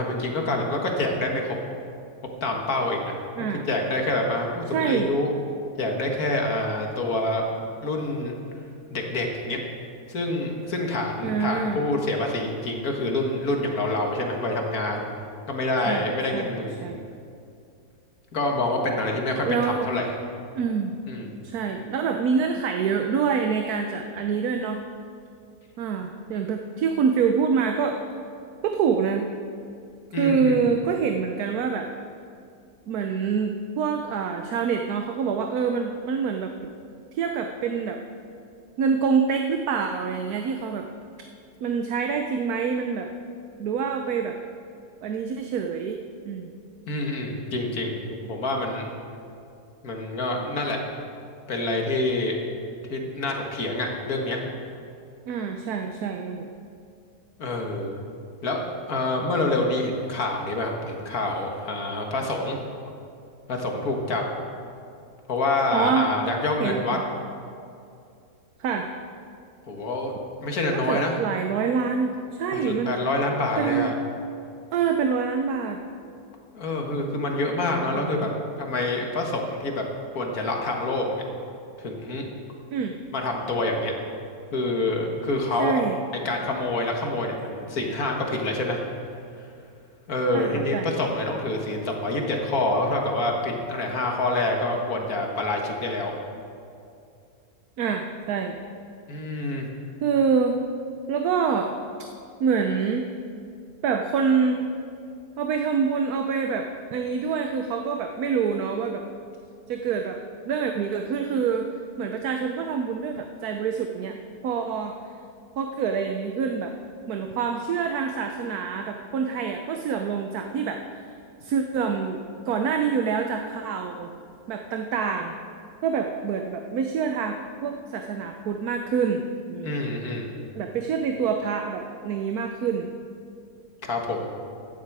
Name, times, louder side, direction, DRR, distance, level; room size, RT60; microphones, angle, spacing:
voice 1, 0.0-1.6 2.4-3.1 3.7-5.3 5.8-7.5 7.8-8.3 8.9-9.6 10.1-15.0 15.5-16.9 18.3-20.1 21.1-21.3 30.1-30.6 46.9-48.9 49.8-50.8 51.5-52.4 52.9-54.5 57.4-58.0 58.4-58.6 58.9-62.6 63.5-64.2 65.3-67.0 69.7-70.1 70.4-71.1 72.5-73.9 76.5-78.3 78.6-79.9 80.1-81.2 81.8-82.3 83.1-83.9 84.5-85.8 86.3-88.8 90.1-96.1 99.1-99.7 129.6-130.4 133.8-134.3, left 2 dB, 70° left, 1 dB, 2.0 m, -26 dB
voice 2, 3.4-3.7 4.7-5.1 11.2-11.8 15.9-16.5 16.8-17.0 19.5-19.9 20.6-21.0 21.4-24.8 25.8-28.0 28.6-29.3 30.2-31.9 32.9-36.5 37.1-38.0 38.8-40.9 41.6-43.1 43.6-44.4 45.0-46.5 55.3-56.5 65.7-66.1 66.6-67.0 68.6-68.9 70.7-72.9 73.6-73.9 74.7-75.8 77.9-78.3 82.7-83.0 85.6-86.0 90.3-90.9 97.8-98.6 100.0-100.6 101.1-101.7 102.4-103.1 103.8-104.7 105.4-109.0 109.7-110.2 110.4-111.7 112.0-114.2 114.4-115.0 115.6-116.7 117.1-120.8 121.4-124.1 124.5-125.3 125.8-129.7 130.6-132.9, right 6 dB, 75° right, 5 dB, 1.2 m, -26 dB
15.5 x 10.5 x 4.8 m, 2.5 s
omnidirectional pair, 1.7 m